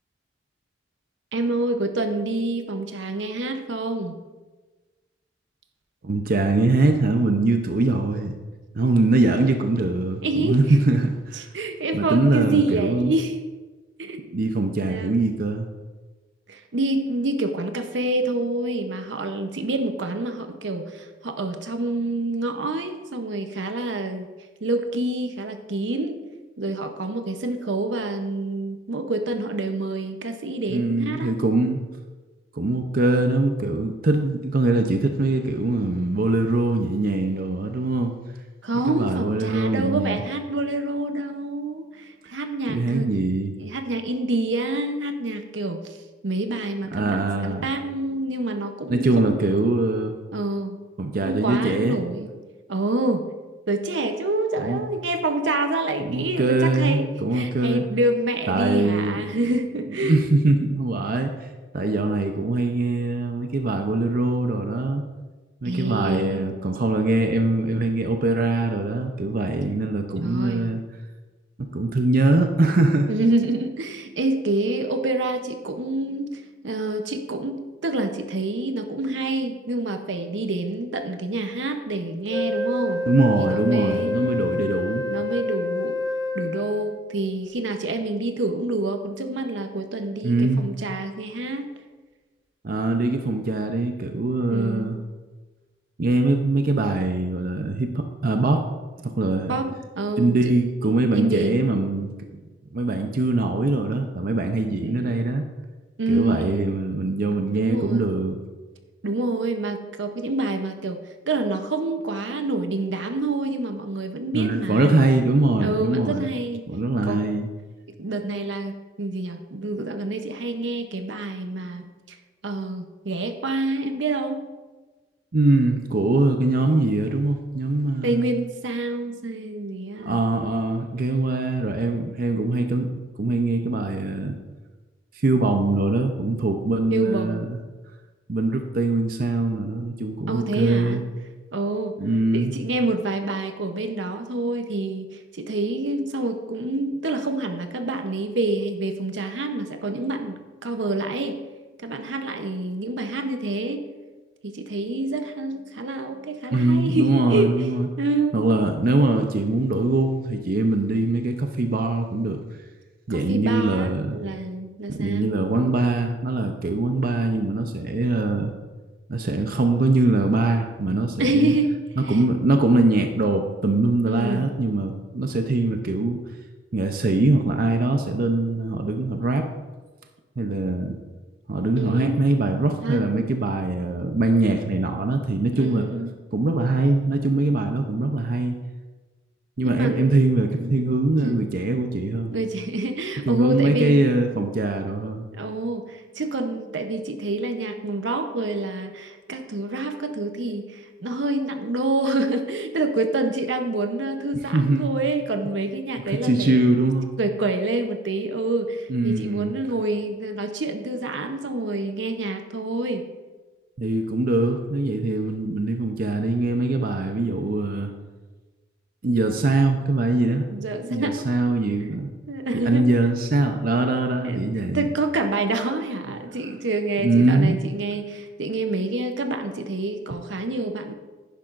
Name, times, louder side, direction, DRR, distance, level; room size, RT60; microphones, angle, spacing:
voice 1, 1.3-4.2 9.2-9.5 10.2-10.6 11.4-13.4 14.0-14.2 14.9-15.2 16.5-24.3 24.6-26.2 26.6-31.3 38.6-43.1 43.6-46.0 46.2-49.4 50.3-50.8 51.3-52.3 52.7-53.2 53.7-60.2 65.6-66.5 70.2-70.7 73.1-83.1 83.4-84.2 85.1-86.0 86.3-91.6 94.5-95.0 99.5-100.5 100.8-101.7 104.7-105.1 106.0-106.7 107.5-108.1 109.0-111.0 111.3-114.9 115.6-116.6 117.0-117.2 118.0-122.2 122.4-124.4 128.0-130.2 136.9-137.4 140.3-141.0 141.5-142.0 142.3-151.4 151.8-153.8 154.4-157.5 158.0-158.4 163.1-165.3 167.3-167.5 171.2-171.7 172.1-172.2 174.1-174.5 181.8-182.2 182.8-183.1 185.6-186.1 189.6-190.2 190.5-190.9 191.2-191.4 192.3-194.2 195.3-206.6 207.2-213.1 220.5-221.3 222.3-222.9 224.2-230.9, right 2 dB, 80° right, 7 dB, 0.8 m, -27 dB
voice 2, 6.0-8.4 8.7-11.4 11.9-13.1 14.3-15.7 30.7-31.8 32.5-38.2 38.9-40.2 42.7-43.6 46.9-47.7 48.9-50.1 51.0-52.0 54.6-54.8 56.0-57.9 58.5-59.5 60.0-61.5 61.7-65.0 65.6-70.8 71.6-73.1 83.1-85.0 90.2-90.6 92.6-95.0 96.0-98.6 99.0-99.6 100.2-102.4 102.7-105.4 106.1-108.4 114.3-116.3 116.7-117.5 125.3-128.3 130.1-132.9 133.2-134.4 135.1-137.6 138.3-141.0 142.0-142.5 156.5-157.9 158.3-162.4 163.1-164.2 164.9-168.5 169.1-171.5 172.0-176.2 176.7-179.5 180.4-181.0 181.5-185.9 186.3-188.6 189.6-192.3 193.3-195.3 204.5-204.9 206.1-207.1 208.9-209.5 213.8-217.9 219.0-220.5 220.9-222.1 222.6-224.9 227.0-227.6, right 2 dB, 55° right, 5 dB, 0.6 m, -22 dB
Wind instrument woodwind instrument, 82.3-87.0, left 2 dB, 20° left, 1.4 m, -27 dB
10.5 x 10.5 x 2.5 m, 1.3 s
head